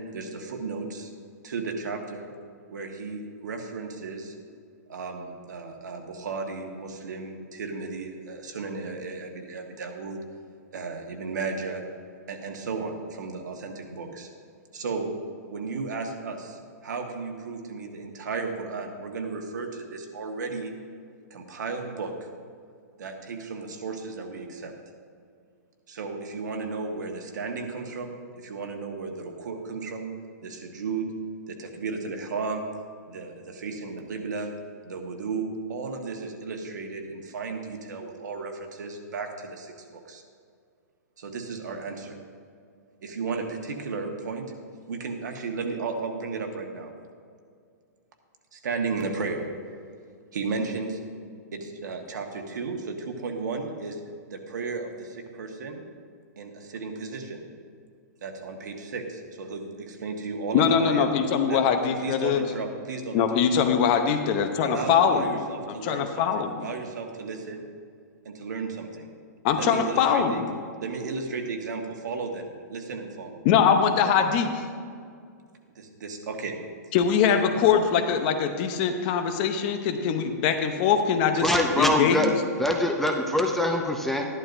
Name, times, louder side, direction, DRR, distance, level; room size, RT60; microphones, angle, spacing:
voice 1, 0.1-1.1 1.4-2.3 2.7-4.3 4.9-10.2 10.7-11.8 12.3-14.3 14.7-15.2 15.5-20.7 21.3-22.1 23.0-24.7 25.9-30.1 30.4-31.1 31.5-32.7 33.1-34.5 34.8-40.2 41.2-42.2 43.0-44.5 44.9-47.0 48.5-49.5 50.3-51.0 51.5-54.0 54.3-55.8 56.4-57.4 58.2-61.1 61.4-63.5 64.6-67.7 68.2-69.1 69.6-70.4 70.8-73.4 75.7-76.6 77.3-77.4, right 4 dB, 80° right, 3 dB, 1.5 m, -34 dB
voice 2, 60.5-62.4 63.1-65.2 65.7-66.7 69.4-70.5 73.4-74.6 76.9-81.5 81.8-82.3, left 7 dB, 35° left, 7 dB, 0.8 m, -22 dB
voice 3, 81.4-82.3 82.6-84.3, left 1 dB, 5° left, 2 dB, 0.4 m, -24 dB
13.0 x 11.0 x 2.6 m, 2.2 s
hypercardioid pair, 160°, 9 cm